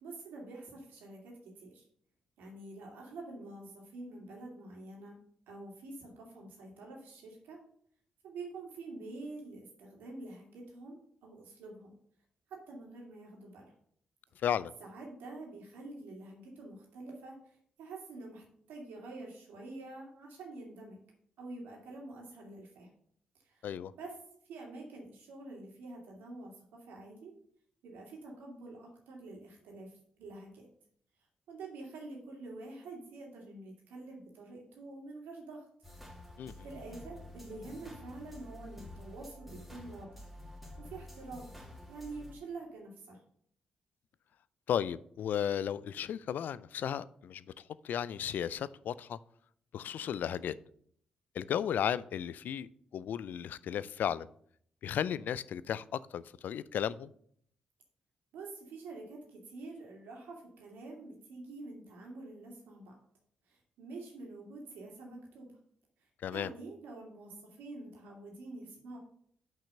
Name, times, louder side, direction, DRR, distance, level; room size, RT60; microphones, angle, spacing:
voice 1, 0.0-1.8 2.4-5.2 5.5-7.6 8.2-11.9 12.5-13.7 14.8-21.0 21.4-22.9 23.4-23.6 24.0-24.2 24.4-27.3 27.8-29.9 30.2-30.7 31.5-35.7 36.6-40.3 40.7-41.5 41.9-43.2 58.3-62.9 63.5-65.5 66.0-69.0, right 2 dB, 80° right, -1 dB, 2.5 m, -47 dB
voice 2, 14.4-14.7 23.6-23.9 36.4-36.6 44.7-47.4 47.8-49.2 49.7-50.5 51.4-52.7 52.9-54.3 54.8-55.8 56.1-57.1 66.2-66.5, left 9 dB, 70° left, 18 dB, 0.4 m, -34 dB
sound 1, 35.8-42.3, left 1 dB, 5° right, 2.6 m, -49 dB
5.8 x 5.5 x 6.6 m, 0.64 s
hypercardioid pair, 45°, 3 cm